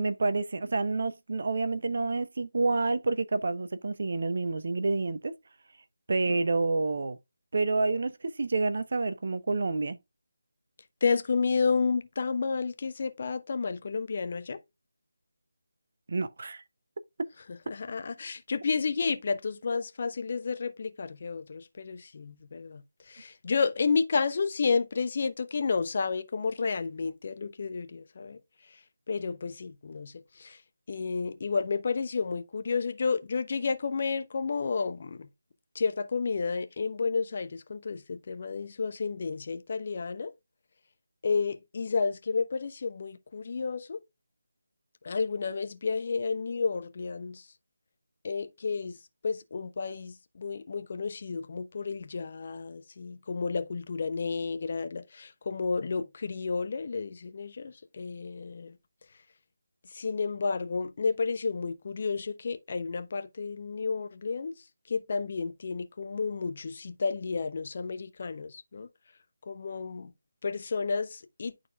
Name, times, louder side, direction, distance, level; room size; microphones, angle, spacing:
voice 1, 0.0-5.3 6.1-7.2 7.5-10.0 16.1-16.6, right 3 dB, 50° right, 0.8 m, -28 dB
voice 2, 6.3-6.6 11.0-14.6 17.7-28.4 29.1-30.6 30.9-35.3 35.7-40.3 41.2-44.0 45.0-47.5 48.2-49.0 49.2-58.8 59.9-64.5 64.9-68.9 69.5-70.1 70.4-71.5, left 4 dB, 40° left, 0.8 m, -31 dB
12.0 x 4.2 x 2.3 m
figure-of-eight pair, 155°, 0 cm